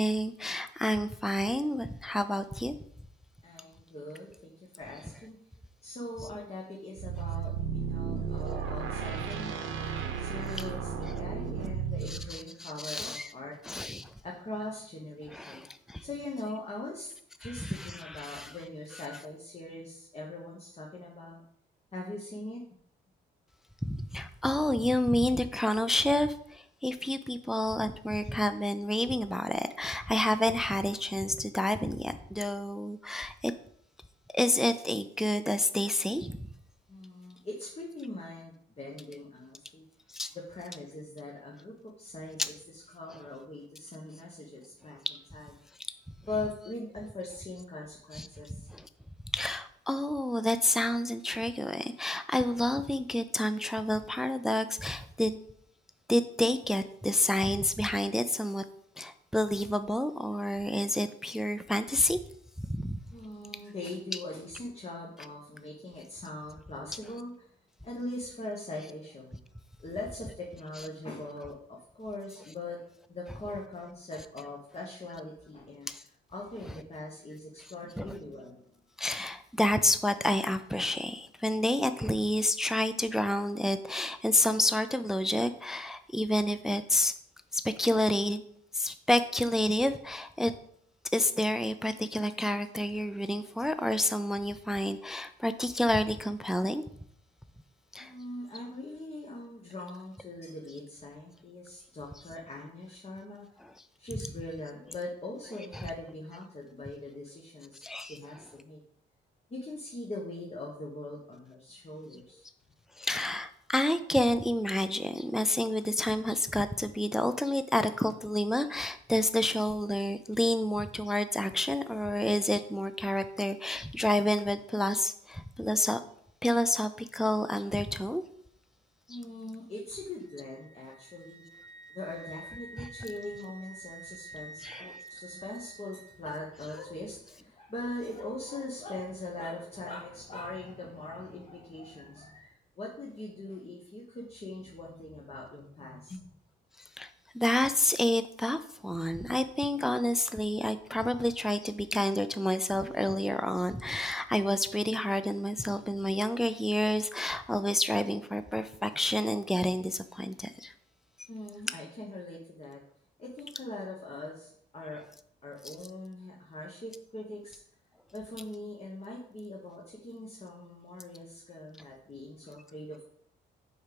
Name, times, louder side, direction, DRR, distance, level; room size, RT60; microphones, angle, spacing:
voice 1, 0.0-2.8 12.1-13.3 13.7-14.1 15.3-16.0 17.4-18.5 23.8-33.5 34.3-36.4 40.1-40.3 42.4-42.5 48.1-48.3 48.7-48.9 49.3-55.4 56.1-58.6 59.0-62.2 62.6-63.0 75.9-76.0 78.0-78.1 79.0-87.1 87.5-88.4 88.7-90.5 91.1-96.8 97.9-98.1 105.8-105.9 107.8-108.2 113.0-126.0 126.4-128.2 129.1-129.2 132.8-132.9 134.6-135.0 147.0-147.1 147.3-160.7, left 1 dB, ahead, 11 dB, 0.3 m, -29 dB
voice 2, 3.4-5.4 5.8-13.8 14.2-15.7 16.0-21.4 21.9-22.6 28.2-28.3 36.9-39.8 40.3-45.0 45.3-45.5 46.3-48.7 63.1-67.5 67.8-69.4 69.8-72.8 73.1-75.9 76.3-78.8 98.0-103.5 104.0-108.8 109.5-112.5 129.1-131.4 131.9-146.2 161.3-162.8 163.2-165.0 165.4-167.6 168.1-173.0, left 2 dB, 30° left, -2 dB, 1.2 m, -41 dB
sound 1, 7.0-12.2, right 7 dB, 80° right, 0.9 m, -34 dB
Wind instrument woodwind instrument, 130.3-136.2, right 3 dB, 40° right, 1.0 m, -48 dB
4.8 x 4.3 x 5.1 m, 0.67 s
cardioid pair, 90°, 20 cm